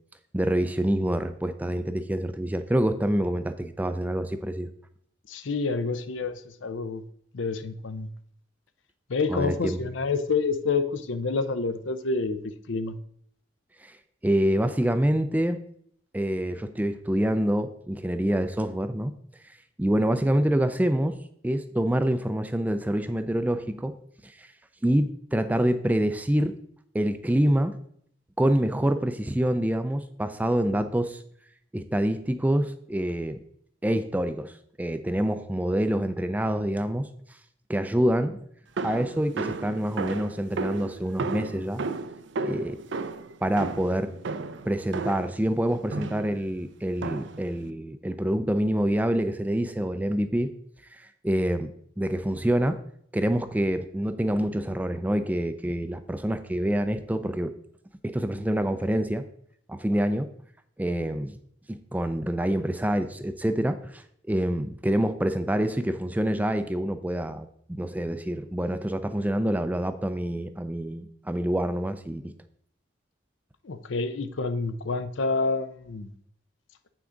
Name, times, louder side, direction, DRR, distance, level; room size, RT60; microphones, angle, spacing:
voice 1, 0.3-4.7 9.3-9.8 13.8-14.0 14.2-15.6 16.1-19.1 19.8-21.2 21.4-24.0 24.2-24.5 24.8-26.5 26.9-27.8 28.4-31.2 31.7-33.4 33.8-34.5 34.8-37.1 37.7-38.4 38.8-41.8 42.4-42.8 43.4-44.1 44.6-50.5 50.9-51.7 52.0-52.8 53.1-57.5 58.0-59.2 59.7-60.3 60.8-61.4 61.7-72.3, right 1 dB, 10° right, 10 dB, 0.4 m, -26 dB
voice 2, 5.3-7.0 7.3-8.1 9.1-13.0 73.6-76.1, left 4 dB, 85° left, 11 dB, 0.6 m, -28 dB
sound 1, 38.8-45.4 45.9-46.4 47.0-47.5, right 3 dB, 70° right, 0.5 m, -33 dB
8.2 x 5.9 x 3.8 m, 0.66 s
head